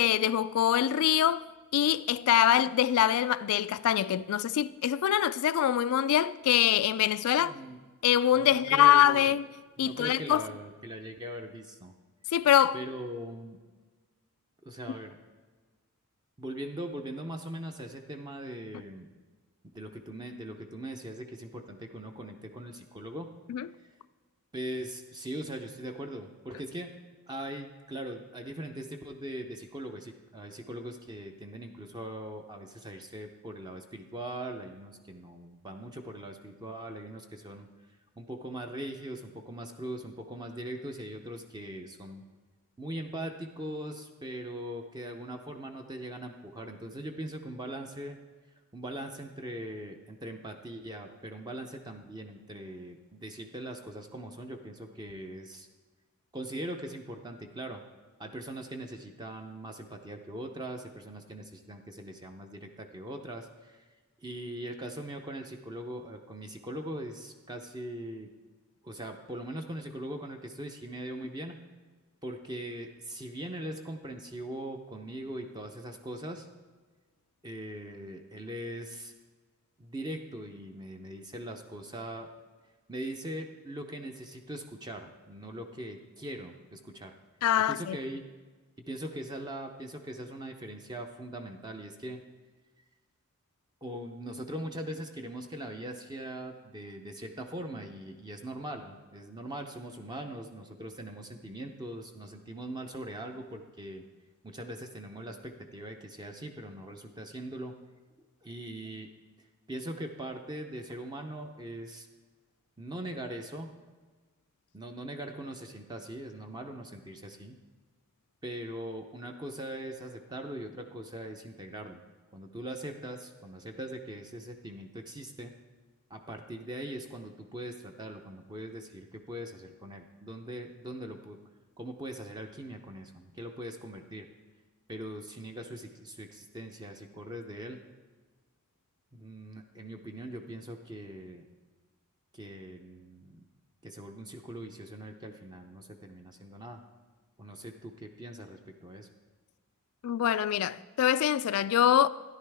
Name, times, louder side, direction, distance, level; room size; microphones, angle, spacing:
voice 1, 0.0-1.4 1.7-7.5 8.0-9.5 9.8-10.4 12.3-12.8 23.5-23.7 87.4-88.0 150.0-152.1, left 10 dB, 75° left, 0.3 m, -24 dB
voice 2, 7.4-7.8 8.3-9.4 9.8-11.9 12.7-13.6 14.6-15.2 16.4-19.1 19.7-23.3 23.8-24.0 24.5-26.9 27.3-37.7 38.2-42.3 42.8-48.2 48.7-55.7 56.3-57.8 58.2-63.8 64.2-68.3 68.8-71.5 72.2-76.5 77.4-79.1 79.8-82.3 82.9-87.1 87.7-88.2 88.9-92.2 93.8-104.1 104.4-107.7 108.4-109.1 109.4-112.1 112.8-113.7 114.7-117.5 118.4-122.0 122.3-125.5 126.1-131.4 131.8-134.3 134.9-137.8 139.1-141.4 142.3-143.4 143.8-146.8 147.4-149.1, right 1 dB, 20° right, 0.6 m, -41 dB
13.0 x 10.5 x 3.4 m
head